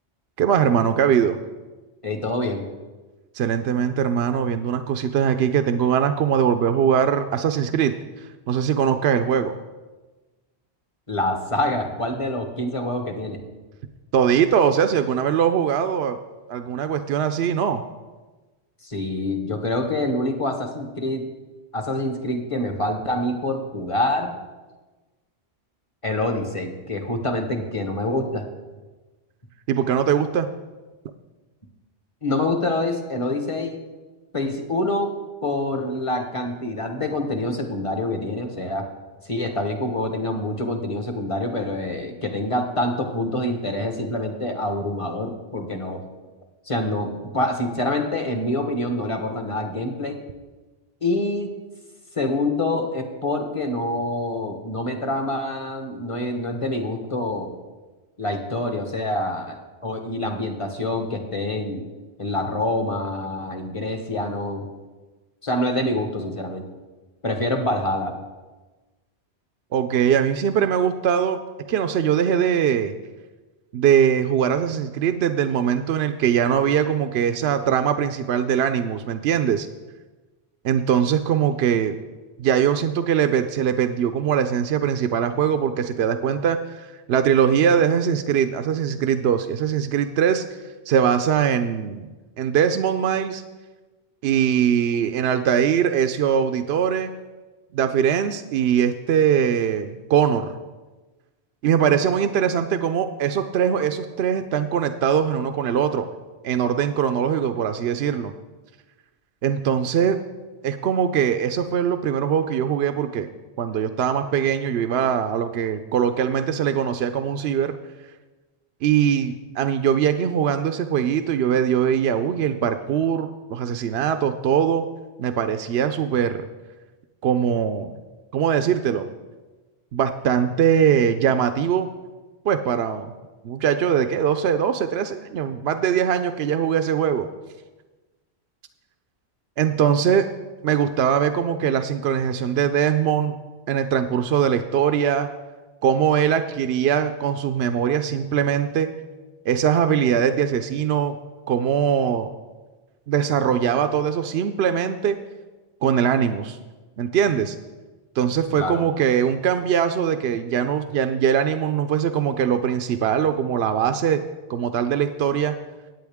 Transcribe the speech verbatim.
¿Qué más, hermano? ¿Qué ha habido? Hey, todo bien. Excelentemente, hermano, viendo unas cositas aquí que tengo ganas como de volver a jugar Assassin's Creed. No sé si conozcas el juego. La saga, ¿cuál de los quince juegos que tiene? Todito, o sea, si alguna vez lo he jugado, alguna cuestión así, no. Sí, yo creo que el único Assassin's Creed, Assassin's Creed que me falta a mí por jugar, el Odyssey, que justamente el que no me gusta. ¿Y por qué no te gusta? No me gusta el Odyssey, el Odyssey Phase uno por la cantidad de contenido secundario que tiene. O sea, sí, está bien que un juego tenga mucho contenido secundario, pero eh, que tenga tantos puntos de interés es simplemente abrumador, porque no, o sea, no, pa- sinceramente, en mi opinión, no le aporta nada al gameplay. Y segundo, es porque no, no me trama, no es, no es de mi gusto la historia, o sea, o- y la ambientación que esté en, en la Roma, en Grecia, no. O sea, no es de mi gusto, sinceramente. Prefiero Valhalla. Ok, a mí siempre me ha gustado, es que no sé, yo dejé de, de jugar Assassin's Creed desde el momento en el que ya no había como que esa trama principal del Animus, ¿me entiendes? Entonces como que ya yo siento que le pe- se le perdió como la esencia principal al juego, porque si te das cuenta, la trilogía de Assassin's Creed, Assassin's Creed dos y Assassin's Creed tres se basa en, en Desmond Miles y en Altair, Ezio Auditore, Da Firenze y este Connor. Y me parece muy interesante cómo esos tres, esos tres están conectados en uno con el otro, en orden cronológico, por así decirlo. Entonces, es como que esos fueron los primeros juegos que yo jugué porque cuando yo estaba más pequeño yo iba a, a lo que coloquialmente se le conocía como un ciber y a mí yo vi a alguien jugando ese jueguito y yo, ve- yo veía, uy, el parkour, los asesinatos, todo, me parecía súper, como, ¿cómo decírtelo? Bastante llamativo, pues para un muchacho de qué, doce doce trece años, más de diez años que ya jugué ese juego. Entonces, me gustaba ver como que la sincronización de Desmond en el transcurso de la historia, cómo él adquiría con sus memorias simplemente esas habilidades de asesino, cómo desarrollaba todo eso simplemente con el Animus, ¿me entiendes? Entonces fue como Claro. que un cambiazo de que ya no, ya, ya el Animus no fuese como que lo principal o como la base como tal de la historia,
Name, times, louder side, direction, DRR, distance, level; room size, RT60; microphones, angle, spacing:
voice 1, 0.4-1.4 3.3-7.9 8.5-9.6 14.1-16.2 16.5-17.8 29.7-30.5 69.7-71.4 71.7-72.9 73.7-79.7 80.6-82.0 82.4-90.4 90.9-92.1 92.4-93.4 94.2-97.1 97.7-100.5 101.6-106.1 106.4-108.3 109.4-110.2 110.6-113.3 113.6-117.8 118.8-124.8 125.2-126.4 127.2-128.0 128.3-129.1 129.9-131.9 132.4-133.1 133.4-137.3 139.6-140.3 140.6-143.3 143.7-145.3 145.8-148.9 149.5-151.2 151.5-152.3 153.1-155.2 155.8-156.6 157.0-157.6 158.2-164.2 164.5-165.5, right 8 dB, 70° right, 8 dB, 0.8 m, -21 dB
voice 2, 2.0-2.6 11.1-13.4 18.8-21.3 21.7-24.3 26.0-28.4 32.2-33.8 34.3-35.1 35.4-38.9 39.2-46.0 46.7-50.2 51.0-51.5 52.1-57.5 58.2-61.8 62.2-64.7 65.4-66.7 67.2-68.1 158.6-158.8, left 1 dB, 30° left, 4 dB, 1.3 m, -26 dB
17.0 x 9.0 x 3.5 m, 1.2 s
omnidirectional pair, 1.1 m